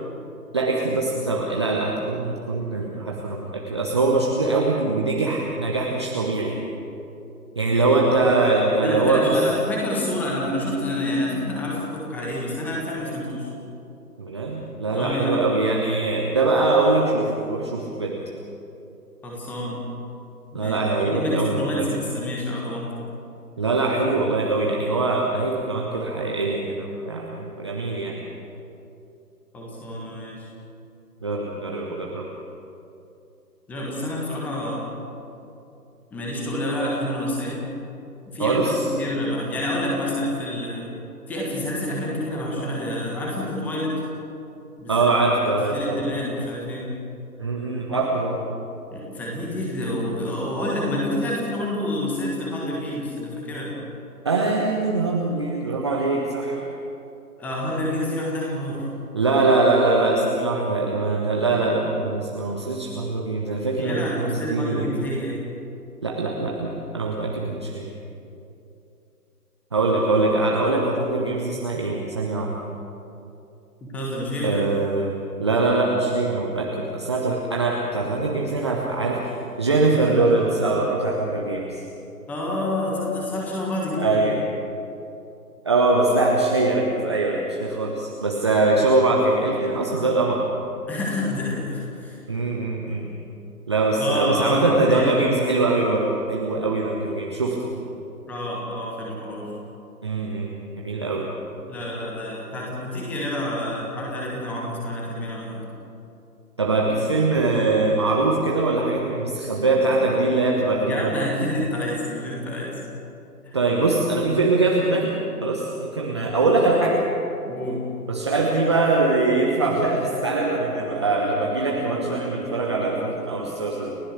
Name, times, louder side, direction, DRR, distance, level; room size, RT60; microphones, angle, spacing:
voice 1, 0.5-6.6 7.6-9.4 14.2-18.2 20.5-21.9 23.6-28.2 31.2-32.2 38.4-38.9 44.9-46.1 47.4-48.4 54.2-56.6 59.1-64.9 66.0-67.9 69.7-72.5 74.4-81.8 84.0-84.4 85.6-90.5 92.3-93.1 93.7-97.7 100.0-101.2 106.6-111.1 113.5-115.1 115.4-117.0 118.1-123.9, right 3 dB, 15° right, -1 dB, 0.9 m, -22 dB
voice 2, 8.8-13.5 14.9-15.4 19.2-19.8 20.5-22.9 29.5-30.5 33.7-34.8 36.1-37.6 38.3-40.9 41.3-44.0 44.8-44.9 45.7-46.9 48.9-53.8 57.4-58.9 63.7-65.4 73.8-74.6 82.3-84.3 90.9-92.2 94.0-95.3 98.3-99.5 101.7-105.7 110.8-112.7 113.4-113.6 117.4-117.8, left 1 dB, 5° left, -3 dB, 1.5 m, -28 dB
30.0 x 14.5 x 6.6 m, 2.8 s
figure-of-eight pair, 150°, 48 cm